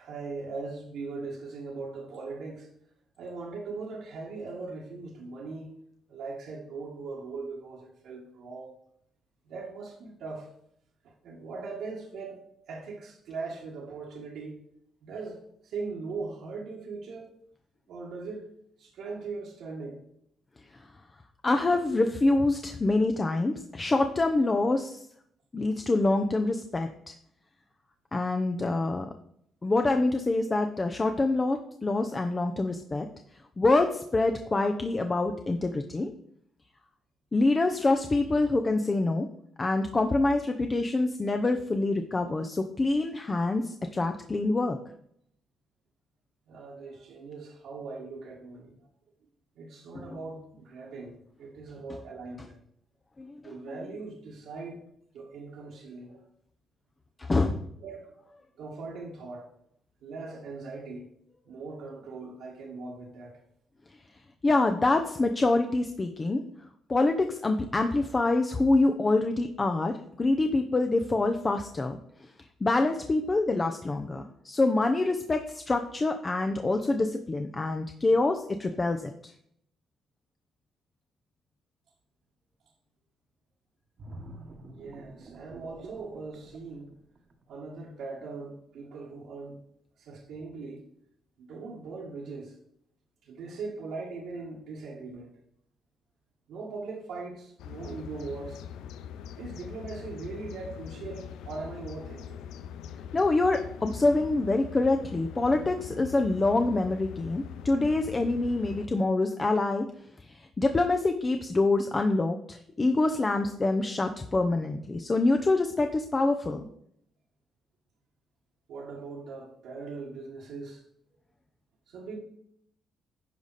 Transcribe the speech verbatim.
Hi, as we were discussing about the politics, I wanted to know that have you ever refused money, like said no to a role because it felt wrong? That must be tough. And what happens when ethics clash with opportunity? Does saying no hurt your future or does it strengthen your standing? I have refused many times. Short term loss leads to long term respect. And uh, what I mean to say is that uh, short term loss, loss and long term respect, words spread quietly about integrity. Leaders trust people who can say no, and compromised reputations never fully recover. So, clean hands attract clean work. Uh, this changes how I look at money. It's not about grabbing, it is about alignment. Your values decide your income ceiling. But comforting thought, less anxiety, more control. I can work with that. Yeah, that's maturity speaking. Politics ampl- amplifies who you already are. Greedy people, they fall faster. Balanced people, they last longer. So, money respects structure and also discipline, and chaos, it repels it. Yes, I'm also uh, seeing another pattern. People who earn sustainably don't burn bridges. They stay polite even in disagreement. No public fights, no ego wars. Is diplomacy really that crucial or am I overthinking? No, you're observing very correctly. Politics is a long memory game. Today's enemy may be tomorrow's ally. Diplomacy keeps doors unlocked, ego slams them shut permanently. So, neutral respect is powerful. What about the parallel businesses? Some people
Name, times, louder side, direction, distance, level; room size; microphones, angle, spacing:
voice 1, 0.0-2.7 3.2-5.8 6.1-8.8 9.5-10.5 11.2-12.4 12.7-14.6 15.0-17.3 17.9-18.5 18.8-20.0 46.5-48.7 49.6-52.5 53.4-54.9 55.1-56.3 57.8-58.1 58.6-59.5 60.0-61.1 61.5-63.4 84.7-86.9 87.5-89.6 90.0-90.8 91.4-92.5 93.2-95.3 96.5-98.6 99.2-102.4 118.7-120.8 121.9-122.2, right 4 dB, 80° right, 1.7 m, -40 dB
voice 2, 21.4-25.0 25.5-27.1 28.1-29.1 29.6-33.1 33.6-36.1 37.3-39.3 39.6-44.8 49.9-50.1 52.4-52.5 53.2-53.6 57.2-57.6 64.4-66.4 66.9-72.0 72.6-79.3 103.1-109.9 110.2-116.6, left 2 dB, 25° left, 0.7 m, -26 dB
sound 1, 84.0-87.6 88.0-88.2, right 2 dB, 50° right, 1.2 m, -47 dB
sound 2, 97.6-108.9, left 9 dB, 85° left, 0.5 m, -42 dB
10.0 x 5.0 x 4.1 m
cardioid pair, 90°, 0 cm